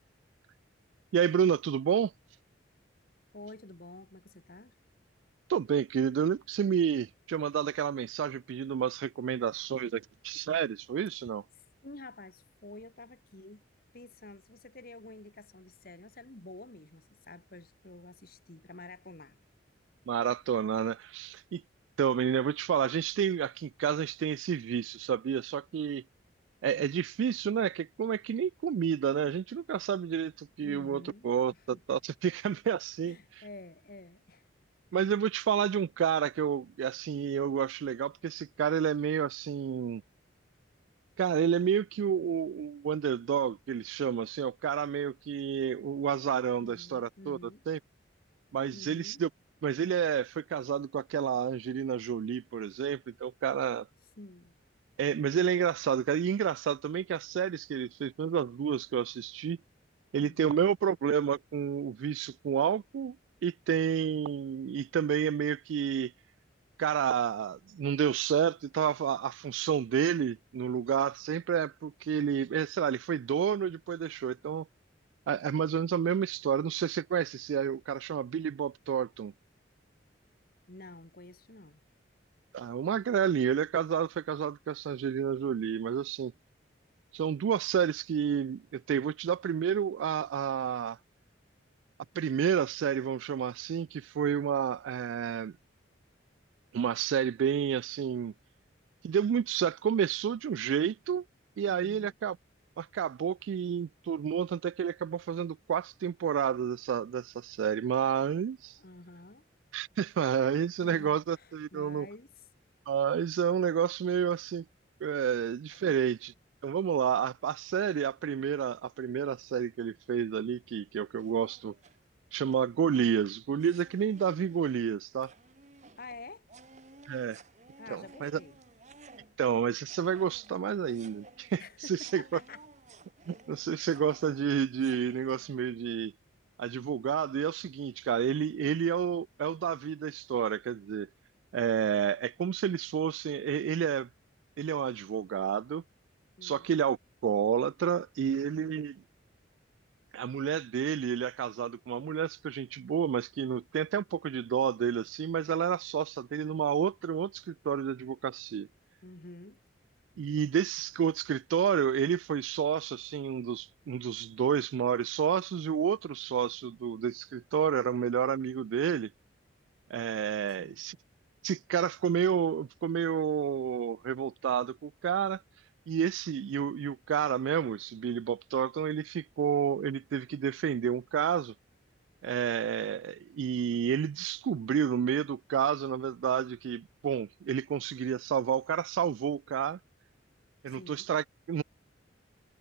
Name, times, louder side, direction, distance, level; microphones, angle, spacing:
voice 1, 1.1-2.1 5.5-11.4 20.1-21.6 22.0-26.0 26.6-33.2 34.9-40.0 41.2-47.4 47.7-47.8 48.5-49.3 49.6-53.9 55.0-59.6 60.1-63.2 63.4-66.1 66.8-74.7 75.3-79.3 82.5-86.3 87.1-91.0 92.2-95.5 96.7-98.3 99.0-101.2 101.6-102.4 102.8-108.7 109.7-112.1 112.9-114.6 115.0-116.3 116.6-121.7 122.3-125.3 127.1-127.4 127.9-128.4 129.4-132.2 133.3-136.1 136.6-141.1 141.5-144.1 144.6-145.8 146.4-147.0 147.2-149.0 150.1-158.7 160.2-169.1 169.9-171.0 171.4-175.4 175.9-181.5 182.2-189.8 190.6-191.6, right 8 dB, 85° right, 0.3 m, -30 dB
voice 2, 3.3-4.7 11.8-13.6 13.9-19.4 30.6-31.8 33.0-34.5 46.6-47.6 48.7-49.2 54.2-54.5 60.2-60.7 80.7-81.8 101.7-102.1 108.8-109.4 110.8-112.3 115.7-116.0 126.0-126.4 127.8-128.6 131.6-132.6 133.8-133.9 138.6-138.9 146.4-146.7 148.6-148.7 159.0-159.6 170.6-170.8 190.6-191.1, left 2 dB, 50° left, 2.0 m, -49 dB
Hand Blender, 121.2-122.0 122.5-123.2 123.6-129.5 129.9-135.6, right 3 dB, 40° right, 2.1 m, -56 dB
head